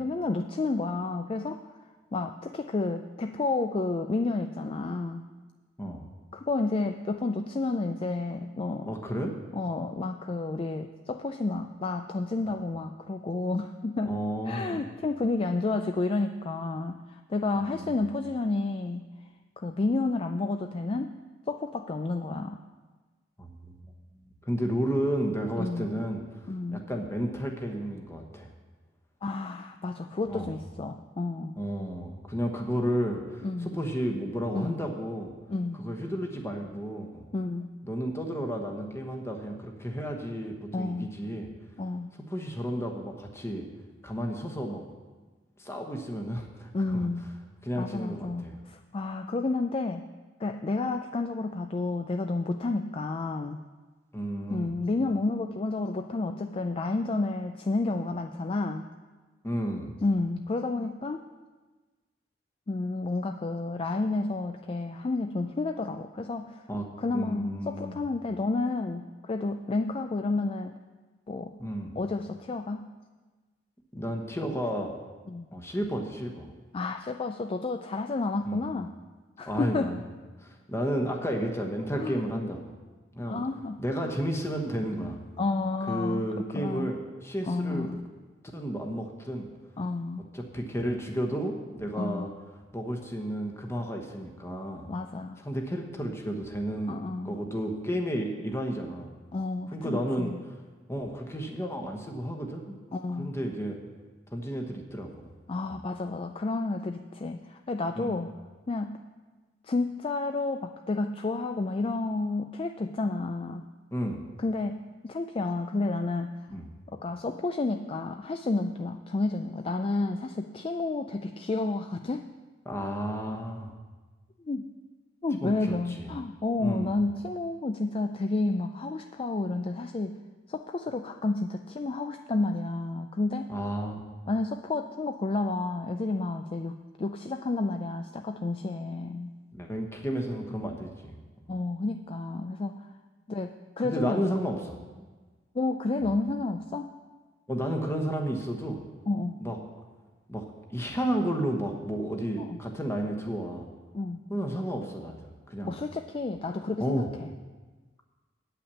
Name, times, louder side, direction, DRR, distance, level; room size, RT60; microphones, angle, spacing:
voice 1, 0.0-1.6 2.1-5.2 6.3-8.9 9.5-19.0 19.6-21.1 21.5-22.6 25.6-25.9 26.5-26.8 29.2-31.6 33.4-33.8 34.5-34.8 35.5-35.8 37.3-37.7 40.7-41.1 41.8-42.1 46.7-47.2 47.8-50.0 50.4-53.6 54.5-58.9 60.0-61.2 62.7-66.6 67.0-70.7 71.3-71.6 72.0-72.9 75.3-75.5 76.7-78.9 79.4-79.9 82.0-82.2 83.3-84.1 85.4-86.9 87.5-88.0 89.8-90.2 92.0-92.3 94.9-95.4 96.9-97.4 99.3-100.4 102.9-103.4 105.5-108.3 108.7-109.0 109.7-113.6 114.4-116.3 116.9-122.2 124.4-124.7 125.2-130.2 130.5-133.5 134.3-139.3 141.5-142.9 143.3-144.3 145.5-146.9 149.1-149.4 152.4-152.6 153.9-154.2 155.7-157.3, left 3 dB, 30° left, 6 dB, 0.4 m, -31 dB
voice 2, 8.8-9.3 14.0-14.9 17.6-18.0 23.4-23.7 24.5-26.2 26.7-28.5 30.3-30.5 31.6-35.3 35.7-37.2 37.8-41.5 42.2-43.7 44.0-44.8 45.6-47.0 47.6-48.6 54.1-54.7 59.4-59.9 66.7-66.8 67.1-68.0 71.6-71.9 73.9-75.0 75.5-76.5 78.4-78.6 79.5-80.0 80.4-82.7 83.1-83.4 83.8-85.2 85.9-88.0 88.5-89.5 90.3-92.3 92.7-94.9 95.4-97.0 97.2-99.1 99.7-100.3 100.9-102.8 103.2-103.8 104.3-105.1 105.7-105.8 107.9-108.1 113.9-114.2 116.5-116.7 122.6-123.7 125.4-126.1 126.6-126.9 133.5-134.0 139.5-141.2 143.8-144.8 147.5-148.8 149.4-149.6 150.3-150.4 150.7-153.7 154.3-155.8 156.8-157.1, equal, 15° left, 2 dB, 1.1 m, -32 dB
8.9 x 5.8 x 8.3 m, 1.3 s
head